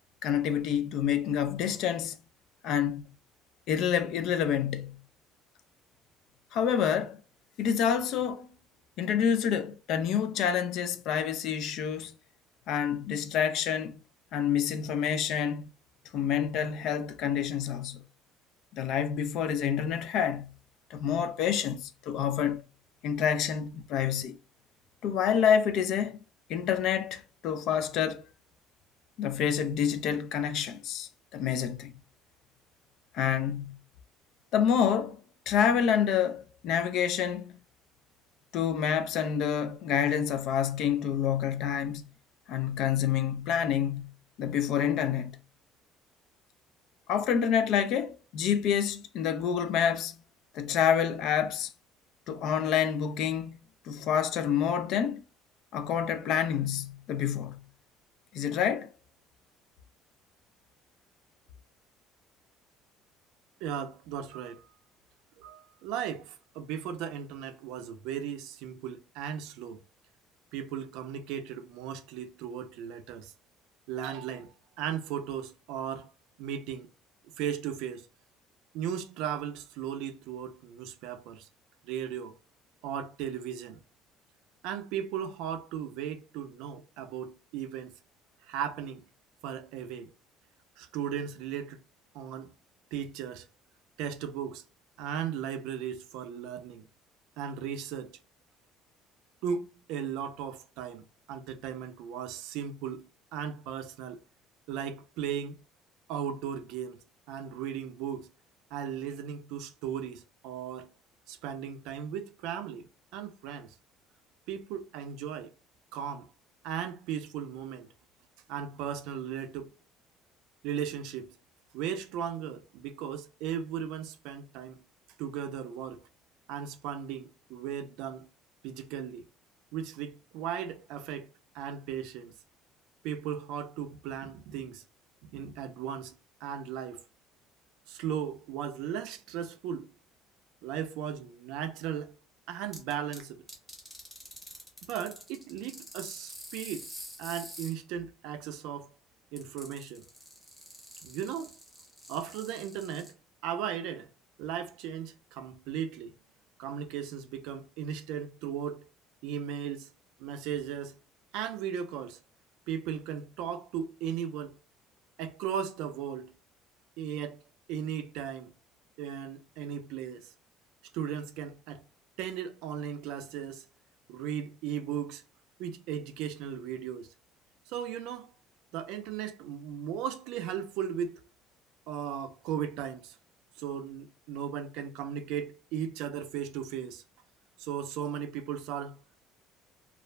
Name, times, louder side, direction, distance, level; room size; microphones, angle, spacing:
voice 1, 0.2-2.2 2.6-3.0 3.7-5.0 6.5-7.2 7.6-8.5 9.0-12.1 12.7-14.0 14.3-15.7 16.1-18.0 18.7-20.5 20.9-22.6 23.0-24.3 25.0-26.2 26.5-28.2 29.2-31.9 33.1-33.8 34.5-35.2 35.5-37.5 38.5-42.0 42.5-44.1 44.4-45.4 47.1-50.1 50.5-51.7 52.3-53.6 53.8-55.2 55.7-57.6 58.3-58.9, left 8 dB, 65° left, 0.3 m, -28 dB
voice 2, 63.6-64.7 65.4-69.8 70.5-73.3 73.9-76.1 76.4-76.9 77.4-78.1 78.7-81.5 81.8-82.3 82.8-83.8 84.6-87.9 88.4-89.0 89.4-90.1 90.8-91.8 92.1-92.5 92.9-93.5 94.0-94.6 95.0-96.8 97.4-98.2 99.4-103.1 103.3-104.2 104.7-105.6 106.1-107.0 107.3-108.3 108.7-110.9 111.3-113.8 114.5-115.5 115.9-116.3 116.6-117.9 118.5-119.7 120.6-121.3 121.7-124.8 125.2-126.0 126.5-128.3 128.6-129.3 129.7-131.3 131.5-132.3 133.0-134.8 135.2-136.2 136.4-137.0 137.9-139.9 140.6-142.1 142.5-143.4 144.9-146.9 147.2-148.9 149.3-150.0 151.0-151.5 152.1-153.1 153.4-154.1 154.4-156.1 156.6-158.8 159.2-159.9 160.2-161.0 161.3-162.2 162.7-164.6 165.2-166.3 167.0-167.4 167.7-168.5 169.0-170.3 170.9-171.8 172.2-173.7 174.1-175.2 175.6-177.1 177.7-178.3 178.7-181.2 181.9-183.2 183.6-187.0 187.6-189.0, right 8 dB, 80° right, 0.4 m, -36 dB
sound 1, 142.7-143.2 143.5-147.7 149.4-153.1, equal, 5° left, 0.7 m, -46 dB
2.3 x 2.0 x 3.0 m
cardioid pair, 135°, 0 cm